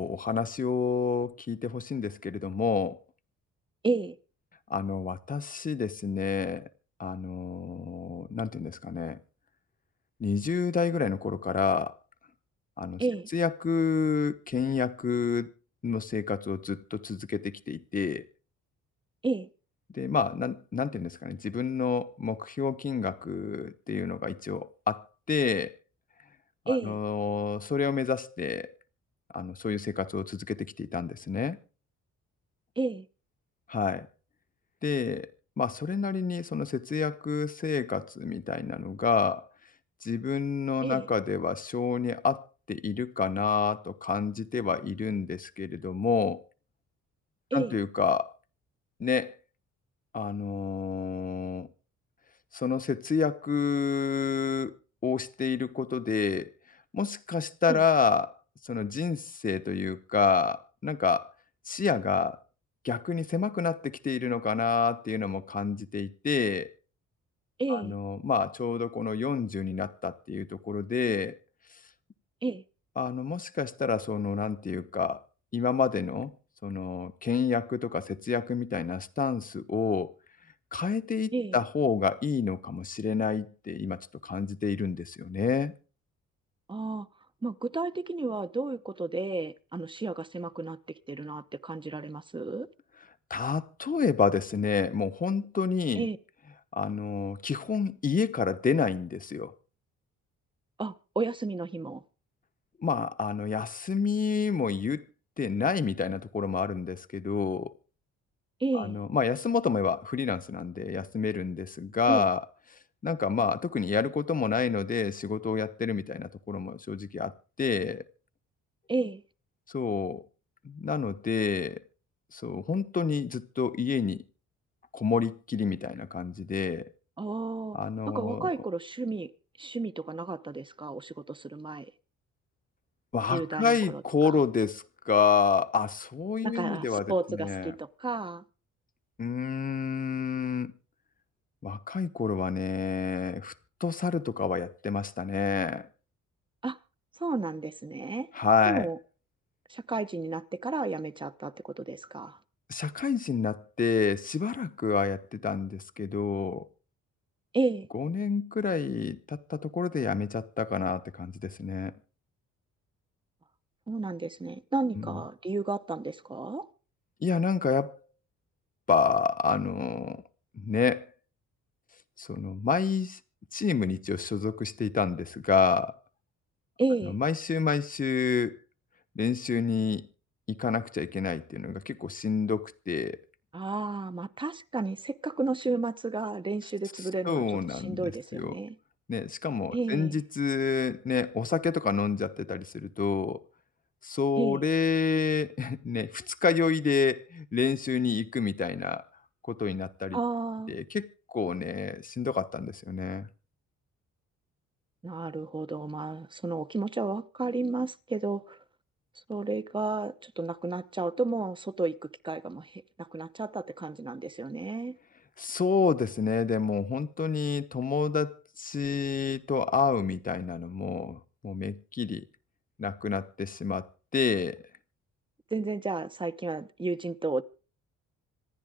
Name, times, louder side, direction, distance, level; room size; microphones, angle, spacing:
voice 1, 0.0-3.0 4.7-6.7 7.0-9.2 10.2-12.0 12.8-13.0 13.3-15.5 15.8-18.2 19.9-25.8 26.7-28.7 29.3-31.6 33.7-34.1 34.8-35.3 35.6-39.5 40.0-46.4 47.5-48.3 49.0-49.3 50.1-51.7 52.5-54.7 55.0-56.5 56.9-58.3 58.6-61.3 61.7-62.4 62.8-66.7 67.7-71.4 73.0-75.2 75.5-76.3 76.6-80.1 80.7-85.7 93.3-96.1 96.7-99.5 102.8-105.0 105.4-107.7 108.7-112.4 113.0-118.0 119.7-120.2 120.6-121.8 122.3-124.2 124.9-126.9 127.7-128.5 133.1-137.7 139.2-140.7 141.6-143.5 143.8-145.9 148.3-148.9 152.7-156.7 157.9-161.9 164.9-165.2 167.2-168.0 168.9-170.2 170.5-171.1 172.2-173.2 173.5-176.0 177.0-178.6 179.1-180.1 180.5-183.2 187.2-188.5 189.1-193.4 194.0-199.0 199.5-200.2 200.7-201.1 201.3-203.3 215.4-222.2 222.8-224.6, left 5 dB, 30° left, 1.1 m, -29 dB
voice 2, 3.8-4.2 13.0-13.3 19.2-19.5 26.7-27.0 32.8-33.1 40.8-41.1 47.5-47.8 57.7-57.8 67.6-67.9 72.4-72.6 81.3-81.6 86.7-87.1 87.4-90.8 91.1-92.7 96.0-96.2 100.8-102.0 108.6-109.0 112.1-112.3 118.9-119.2 127.2-127.8 128.1-129.3 129.6-131.9 133.3-134.4 136.4-138.4 146.6-146.8 147.2-148.3 148.6-149.0 149.7-152.4 157.5-157.9 163.9-166.7 176.8-177.2 183.5-187.4 187.7-188.8 189.7-190.2 194.4-194.6 200.1-200.7 205.0-208.6 209.3-214.9 225.5-227.4, right 3 dB, 15° right, 0.8 m, -32 dB
26.5 x 10.0 x 3.7 m
cardioid pair, 90°, 30 cm